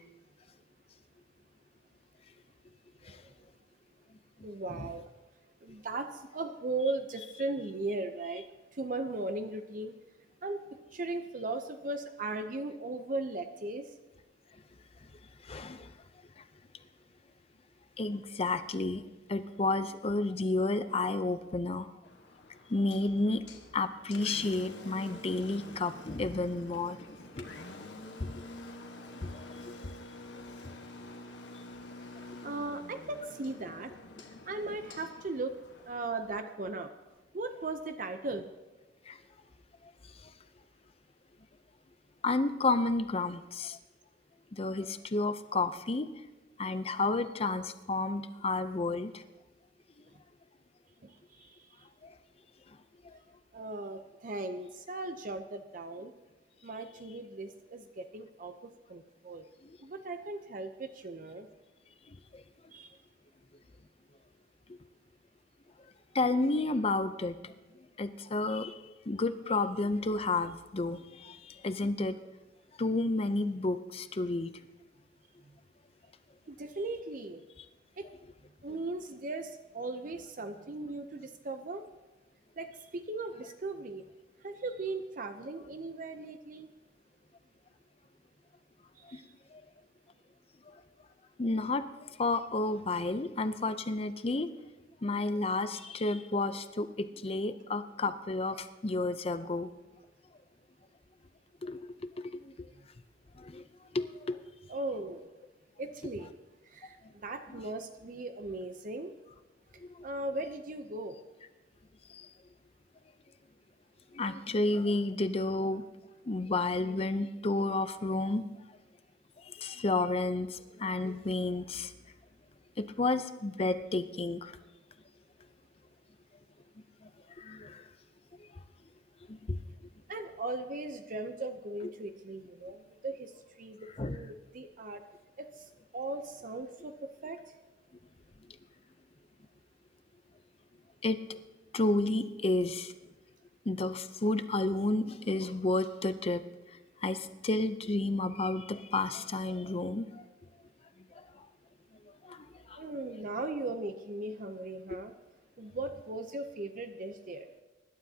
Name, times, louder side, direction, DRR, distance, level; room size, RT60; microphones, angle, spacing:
voice 1, 4.4-5.1 5.6-8.5 8.7-9.9 10.4-10.6 10.9-13.9 32.2-33.9 34.5-35.5 35.9-36.9 37.3-38.4 51.0-51.6 53.5-56.1 56.6-59.4 59.8-61.5 62.7-62.9 76.5-77.4 78.0-78.1 78.6-81.8 82.6-84.0 84.4-86.7 89.0-89.2 104.7-105.3 105.8-106.4 106.7-109.1 110.0-111.2 130.1-133.3 133.6-135.0 135.4-136.9 137.2-137.4 152.8-155.1 155.6-157.5, right 2 dB, 50° right, 7 dB, 0.7 m, -38 dB
voice 2, 15.5-15.9 18.0-19.0 19.3-21.9 22.7-23.4 23.7-27.0 27.4-27.5 28.2-28.3 29.3-29.4 39.1-39.2 42.2-43.8 44.5-46.1 46.6-49.2 53.0-53.2 62.3-62.4 66.1-67.3 68.0-68.8 69.1-72.2 72.8-74.5 91.4-91.8 92.2-94.5 95.0-99.7 101.6-101.8 102.4-102.5 103.4-103.6 103.9-104.4 107.5-107.6 112.1-112.3 114.1-115.8 116.3-118.6 119.6-121.9 122.8-124.5 127.4-127.8 129.3-129.6 134.0-134.2 141.0-141.4 141.7-142.9 143.7-146.4 147.0-150.2 151.2-151.3 152.2-152.8, left 2 dB, 35° left, 11 dB, 0.6 m, -31 dB
Engine, 22.0-36.1, left 2 dB, 85° left, 1.4 m, -48 dB
24.0 x 11.5 x 2.8 m, 1.1 s
head